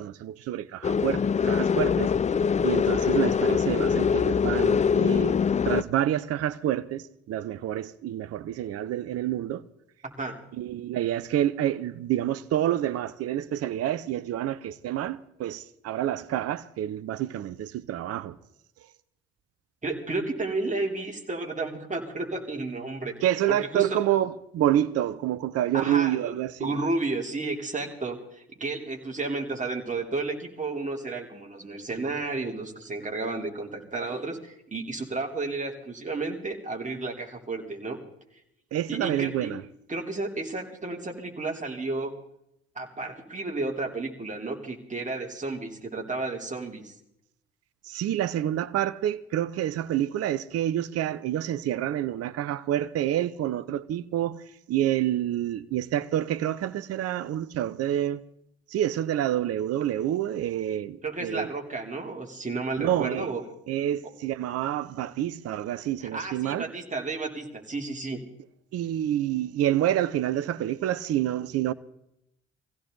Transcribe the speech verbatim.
pronuncia mucho sobre caja fuerte, cajas fuertes, y entonces la historia se basa en tras varias cajas fuertes, las mejores y mejor diseñadas del, en el mundo. Ajá. Y la idea es que, eh, digamos, todos los demás tienen especialidades y ayudan a que este man, pues, abra las cajas, que es básicamente su trabajo. Creo, creo que también la he visto, pero tampoco me acuerdo del nombre. Que es un Porque actor justo... como bonito, como con cabello Ajá, rubio, algo así. Un rubio, sí, exacto. Que él exclusivamente, o sea, dentro de todo el equipo, unos eran como los mercenarios, los que se encargaban de contactar a otros, y, y su trabajo de él era exclusivamente abrir la caja fuerte, ¿no? Esa también es buena. Creo que esa, esa, justamente esa película salió a partir de otra película, ¿no? Que, que era de zombies, que trataba de zombies. Sí, la segunda parte, creo que de esa película es que ellos quedan, ellos se encierran en una caja fuerte, él con otro tipo, y, el, y este actor que creo que antes era un luchador de... Sí, eso es de la doble u doble u E. Eh, creo que es eh, La Roca, ¿no? O si no mal no, recuerdo. Es, se llamaba Batista o algo así, si no ah, estoy sí, mal. Batista, Dave Batista, sí, sí, sí. Y, y él muere al final de esa película, si no, si no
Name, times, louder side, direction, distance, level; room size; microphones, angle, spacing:
voice 1, 0.0-2.1 2.6-5.4 5.6-9.6 10.6-18.4 23.2-26.8 38.7-39.6 47.8-54.4 54.7-58.2 58.7-61.5 62.8-63.3 63.7-66.7 68.7-71.7, right 12 dB, 50° right, 0.8 m, -28 dB
sound 1, 0.8-5.8, left 6 dB, 25° left, 0.5 m, -23 dB
voice 2, 19.8-23.2 23.5-24.0 25.7-26.3 26.6-38.0 38.9-39.5 39.9-42.1 42.8-47.0 61.0-63.4 66.0-68.2, right 3 dB, 25° right, 3.4 m, -32 dB
20.5 x 16.0 x 3.9 m
hypercardioid pair, 50°, 31 cm